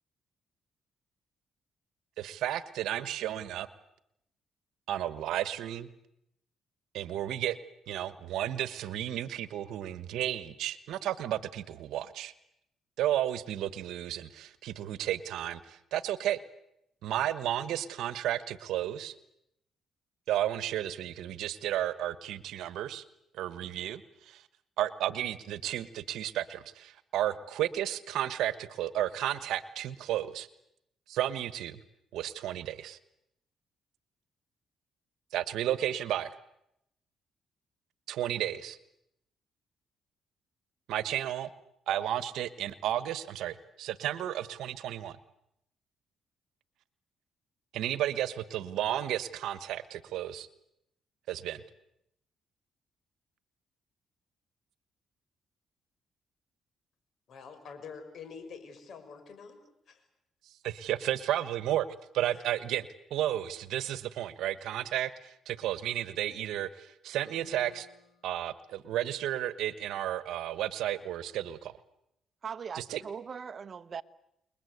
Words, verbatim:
The fact that I'm showing up on a live stream and where we get, you know, one to three new people who engage. I'm not talking about the people who watch. There'll always be looky-loos and people who take time. That's okay. My longest contract to close, y'all, I want to share this with you because we just did our, our Q two numbers or review. Our, I'll give you the two the two spectrums. Our quickest contract to close or contact to close from YouTube was twenty days. That's relocation buyer. twenty days. My channel, I launched it in August, I'm sorry, September of twenty twenty-one. Can anybody guess what the longest contact to close has been? Well, are there any that you're still working on? Yeah, there's probably more, but I, I, again, closed. This is the point, right? Contact to close, meaning that they either sent me a text, uh, registered it in our uh, website, or scheduled a call. Probably Just October take... or November.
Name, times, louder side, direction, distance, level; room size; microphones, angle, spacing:
voice 1, 2.2-3.7 4.9-5.9 6.9-7.6 7.9-12.3 13.0-16.4 17.0-19.1 20.3-23.0 23.3-24.4 24.8-30.5 31.1-31.8 32.1-33.0 35.3-36.3 38.1-38.8 40.9-41.5 41.9-45.2 47.7-50.5 51.3-51.6 60.6-61.9 62.1-67.9 68.2-71.7 72.7-73.0, right 12 dB, 85° right, 1.2 m, -33 dB
voice 2, 57.3-59.6 59.9-60.0 62.2-62.4, left 5 dB, 60° left, 5.8 m, -46 dB
sound 1, 67.3-68.4, left 9 dB, 90° left, 4.3 m, -55 dB
voice 3, 72.4-74.0, right 6 dB, 45° right, 1.0 m, -40 dB
29.5 x 21.5 x 8.1 m
cardioid pair, 90°, 0 cm